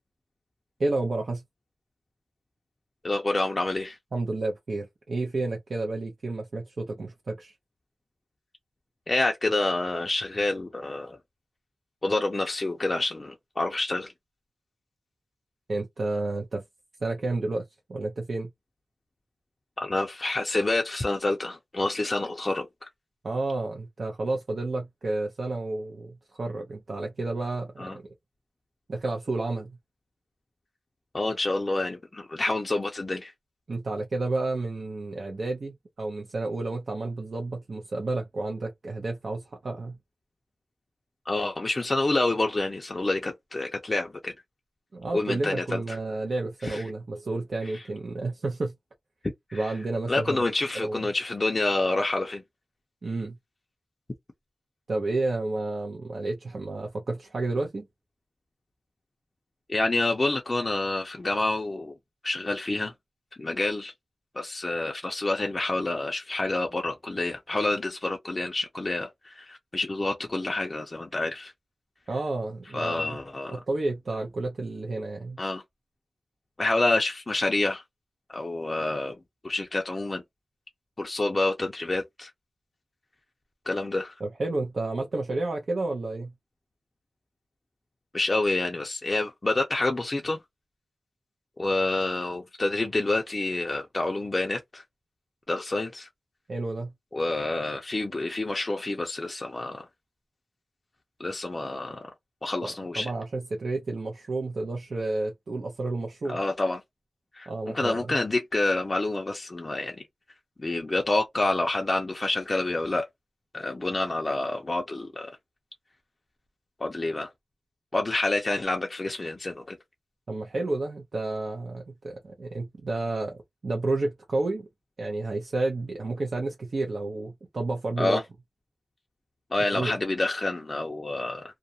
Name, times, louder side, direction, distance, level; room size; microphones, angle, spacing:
voice 1, 0.8-1.4 4.1-7.5 15.7-16.6 17.0-17.6 17.9-18.5 23.2-28.0 28.9-29.8 33.7-40.0 44.9-48.7 49.5-50.4 50.7-51.0 53.0-53.4 54.9-57.9 72.1-73.2 73.5-75.4 84.2-86.3 96.5-96.9 102.6-106.4 107.5-108.2 120.3-124.7 125.0-128.2 129.7-129.9, right 2 dB, 60° right, 0.6 m, -31 dB
voice 2, 3.0-4.0 9.1-11.2 12.0-14.1 19.8-22.7 27.8-28.0 31.1-33.3 41.3-44.3 45.1-46.0 46.6-46.8 49.5-49.6 50.1-52.4 59.7-61.9 62.2-62.9 63.4-63.9 64.4-71.5 72.7-73.6 75.4-75.6 76.6-77.8 78.3-79.2 79.4-80.2 81.0-82.3 83.7-84.1 88.1-90.4 91.6-94.8 95.5-96.1 97.1-99.8 101.2-102.0 102.4-103.1 106.3-106.8 107.3-107.5 107.7-110.0 110.6-113.1 113.5-115.3 116.8-117.3 117.9-119.8 128.0-128.2 129.5-131.4, left 2 dB, 30° left, 0.4 m, -28 dB
2.3 x 2.0 x 2.6 m
wide cardioid pair, 100°, 0 cm